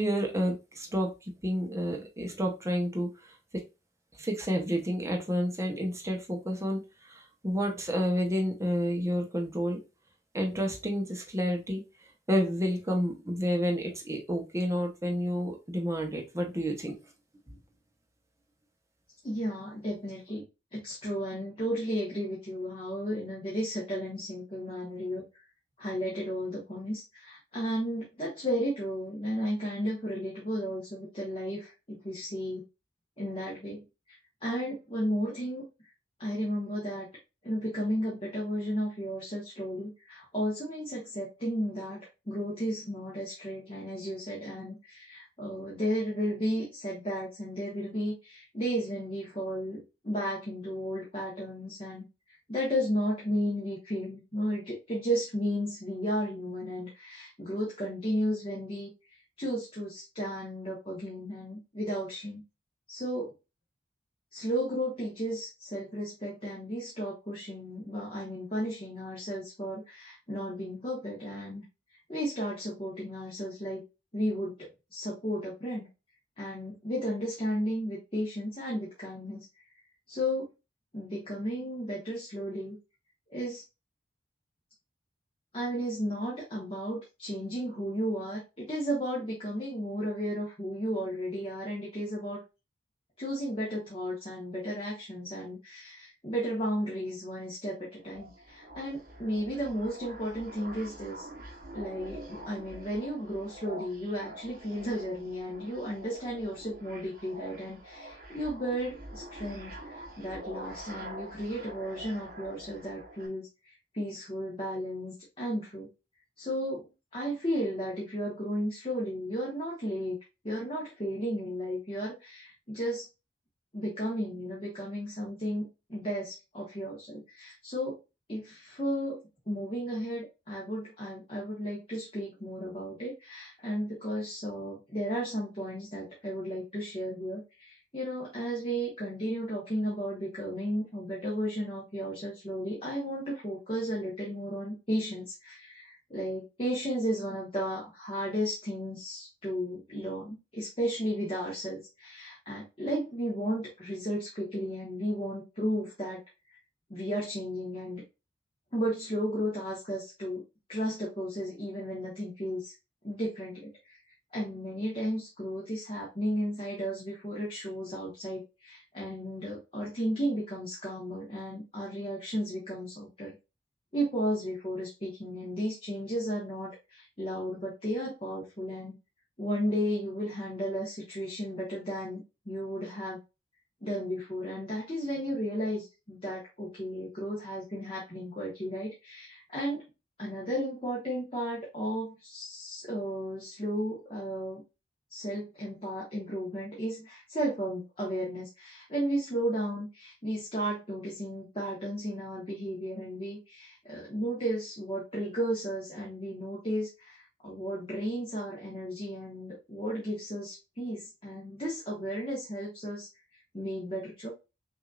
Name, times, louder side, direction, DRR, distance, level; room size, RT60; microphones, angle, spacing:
voice 1, 0.0-3.3 4.2-9.8 10.3-11.8 12.3-17.0 17.5-17.6, equal, 15° right, 2 dB, 0.9 m, -30 dB
voice 2, 19.2-20.5 20.7-25.4 25.8-32.6 33.2-33.8 34.1-35.6 36.2-37.1 37.4-52.0 52.5-62.4 62.9-63.3 64.3-71.6 72.1-73.8 74.1-75.9 76.4-79.5 80.1-80.5 80.9-82.8 83.3-83.6 85.5-92.4 93.2-101.3 101.7-115.9 116.4-116.8 117.1-120.2 120.4-123.1 123.7-128.0 128.3-156.2 156.9-158.0 158.7-160.4 160.7-162.7 163.0-164.0 164.3-173.3 173.9-179.0 179.4-183.2 183.8-189.8 190.2-194.6 195.1-214.3, equal, 30° left, -4 dB, 1.2 m, -34 dB
sound 1, 98.0-113.3, right 1 dB, 50° right, 1.1 m, -46 dB
6.1 x 2.7 x 2.4 m, 0.27 s
head